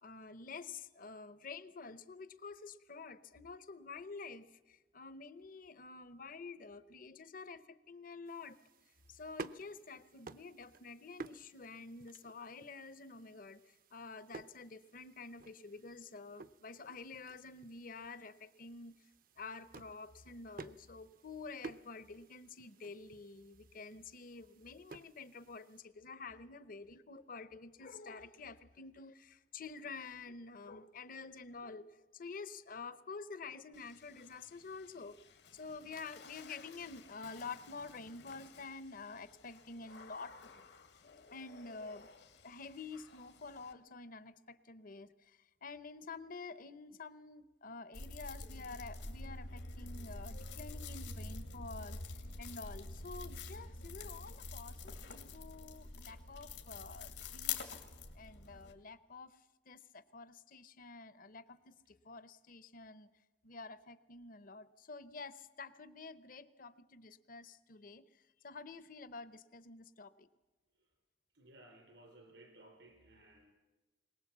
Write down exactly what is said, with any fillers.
uh, less uh, rainfall, so which causes droughts, and also wildlife. Uh, many uh, wild uh, creatures are affecting a lot. So yes, that would be definitely an issue, and the soil erosion. Oh my God, uh, that's a different kind of issue because uh, by soil erosion we are affecting our crops and also poor air quality. We can see Delhi, we can see many many metropolitan cities are having a very poor quality, which is directly affecting to children, um, adults, and all. So yes, uh, of course, the rise in natural disasters also. So we are we are getting a uh, lot more rainfalls than uh, expecting, and lot and uh, heavy snowfall also in unexpected ways. And in some day in some uh, areas we are we are affecting uh, declining in rainfall and all. So yes, these are all the causes due to lack of uh, trees, and uh, lack of this afforestation, uh, lack of this deforestation. We are affecting a lot. So yes, that would be a great topic to discuss today. So how do you feel about discussing this topic? Yeah, it was a great topic, and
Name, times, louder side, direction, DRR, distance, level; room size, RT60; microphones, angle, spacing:
voice 1, 0.0-8.6 9.1-18.9 19.4-35.2 35.5-40.3 41.3-42.1 42.4-57.7 58.2-59.4 59.7-63.1 63.4-70.3, left 4 dB, 50° left, 14 dB, 0.8 m, -49 dB
sound 1, 8.3-25.8, right 4 dB, 55° right, 0.6 m, -54 dB
Water / Splash splatter, 33.7-43.7, left 5 dB, 70° left, 1.2 m, -59 dB
sound 2, 47.9-58.7, left 4 dB, 85° left, 2.3 m, -45 dB
voice 2, 71.3-73.5, right 1 dB, 85° right, 2 dB, 4.5 m, -59 dB
21.5 x 19.5 x 7.3 m, 1.1 s
head